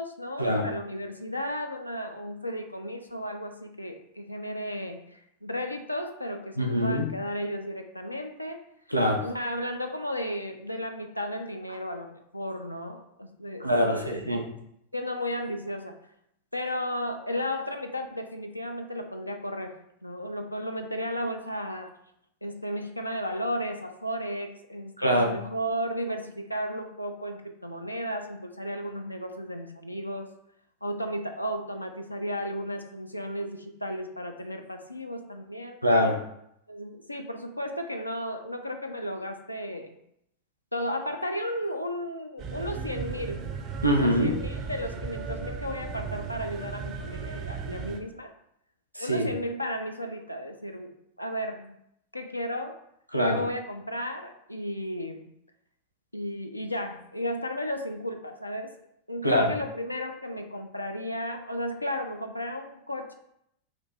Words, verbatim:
¿no? Desde la Claro, universidad, una, un fideicomiso o algo así que, que genere réditos, pero que se los puedan ujú, quedar ellos directamente. O claro, sea, hablando como de, de la mitad del dinero a lo mejor, ¿no? O sea, de- claro, sí, sí. siendo muy ambiciosa. Pero en la otra mitad definitivamente lo pondría a correr, ¿no? Lo, lo metería a la bolsa este, mexicana de valores, a Forex, este, a lo Claro, mejor diversificarlo un poco en criptomonedas, impulsaría algunos negocios de mis amigos, automita- automatizaría algunas funciones digitales para tener pasivos también. claro. Entonces, sí, por supuesto que no, no creo que me lo gaste todo. Apartaría un, un- unos cien mil, unos cien Ujú. mil de los quinientos mil que voy a apartar para ayudar a mis amigos a- y a mí misma. Unos cien Sí, mil para mí solita, decir, a ver, ¿qué quiero? ¿Qué me voy claro. a comprar? Y, y, y ya, y gastármelo sin culpa, ¿sabes? Creo que Claro. lo primero que me compraría, o sea, es claro, me compraría un coche,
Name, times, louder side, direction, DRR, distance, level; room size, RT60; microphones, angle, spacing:
voice 1, 0.0-8.6 9.2-14.1 14.9-15.9 16.5-21.9 22.4-30.3 30.8-35.8 36.7-40.0 40.7-43.4 43.9-48.3 49.0-50.9 51.2-51.8 52.1-52.8 53.3-55.3 56.1-58.7 59.1-63.1, equal, 85° left, 5 dB, 0.3 m, -34 dB
voice 2, 6.6-7.1 8.9-9.2 13.6-14.5 25.0-25.3 35.8-36.2 43.8-44.4 49.0-49.3 53.1-53.4 59.2-59.5, equal, 90° right, 1 dB, 0.5 m, -24 dB
sound 1, 42.4-48.0, right 5 dB, 35° right, 0.5 m, -36 dB
2.9 x 2.5 x 4.0 m, 0.75 s
figure-of-eight pair, 90°, 0 cm